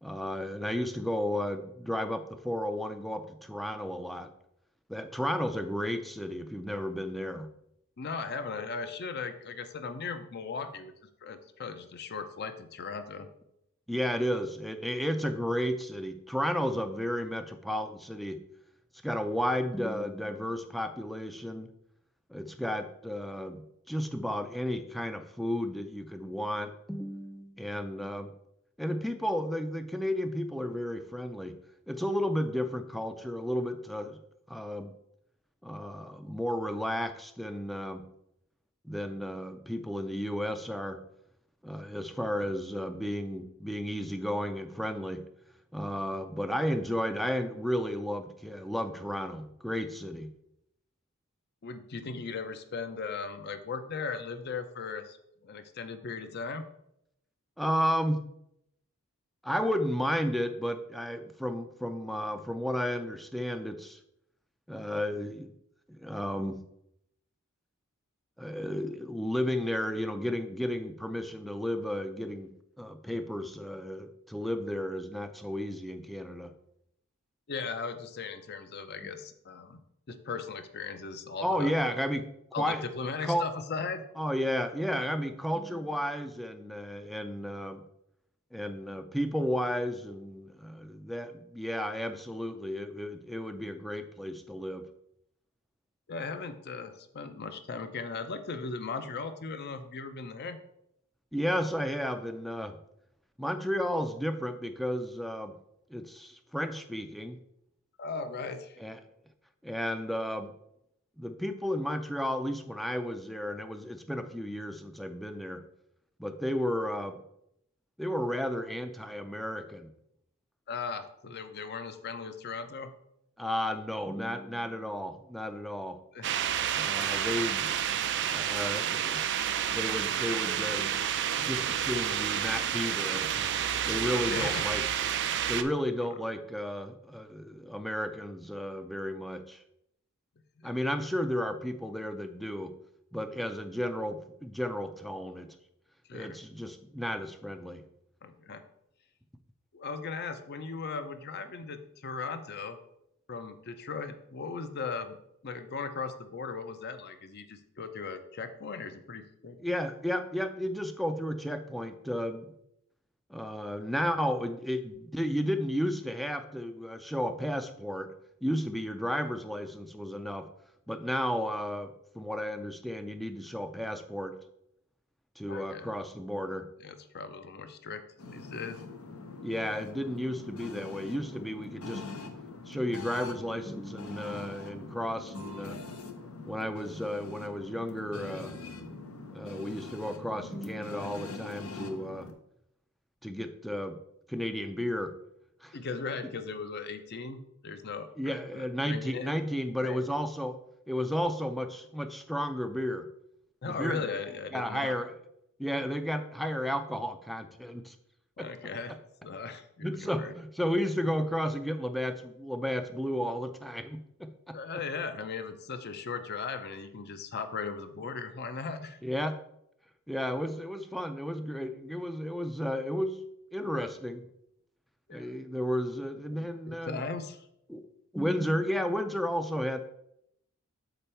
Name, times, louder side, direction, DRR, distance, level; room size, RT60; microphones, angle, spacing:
voice 1, 0.0-4.3 4.9-7.5 13.9-18.4 19.0-21.7 22.3-28.3 28.8-31.6 31.9-34.2 34.5-34.9 35.6-38.0 38.8-41.0 41.6-45.2 45.7-50.3 57.6-58.2 59.4-64.0 64.7-65.5 65.9-66.6 68.4-72.5 72.8-76.5 79.0-79.1 81.4-82.3 82.6-82.8 83.2-83.5 84.2-87.8 88.5-94.8 101.3-102.8 103.4-105.6 105.9-107.4 108.8-109.0 109.6-110.5 111.2-115.6 116.2-117.2 118.0-119.9 123.4-126.0 126.7-127.7 128.3-129.2 129.7-130.9 131.4-133.5 133.9-134.8 135.5-139.6 140.6-142.7 143.1-145.5 146.1-147.8 159.6-162.5 163.3-168.1 168.4-170.5 170.9-174.4 175.4-176.7 179.4-182.0 182.7-185.8 186.4-188.6 189.3-192.3 193.2-194.0 194.3-195.1 195.6-195.8 198.2-200.6 200.9-203.1 203.6-204.0 204.5-205.2 205.6-208.0 208.4-208.5 209.8-214.6 219.0-219.4 220.1-223.2 223.5-224.2 225.1-227.0 227.7-227.9 228.1-229.8, equal, ahead, 8 dB, 0.4 m, -33 dB
voice 2, 8.0-10.9 11.2-13.3 51.6-55.2 55.4-56.7 77.5-79.8 80.1-81.7 82.5-84.0 96.1-100.6 108.0-108.8 120.7-122.9 126.1-126.3 134.0-134.6 136.0-136.1 140.6-140.8 146.1-146.4 148.2-148.6 149.7-152.8 153.3-155.2 155.4-159.6 175.5-175.9 176.8-178.0 178.3-178.8 195.7-199.3 199.8-200.0 203.6-205.0 208.4-208.9 209.2-210.3 214.5-219.0 225.1-225.3 226.3-227.4, left 4 dB, 50° left, 10 dB, 0.6 m, -38 dB
sound 1, 126.2-135.6, right 9 dB, 55° right, 0.4 m, -30 dB
sound 2, 178.2-192.3, left 3 dB, 85° left, 0.8 m, -43 dB
6.9 x 4.4 x 4.3 m, 0.78 s
head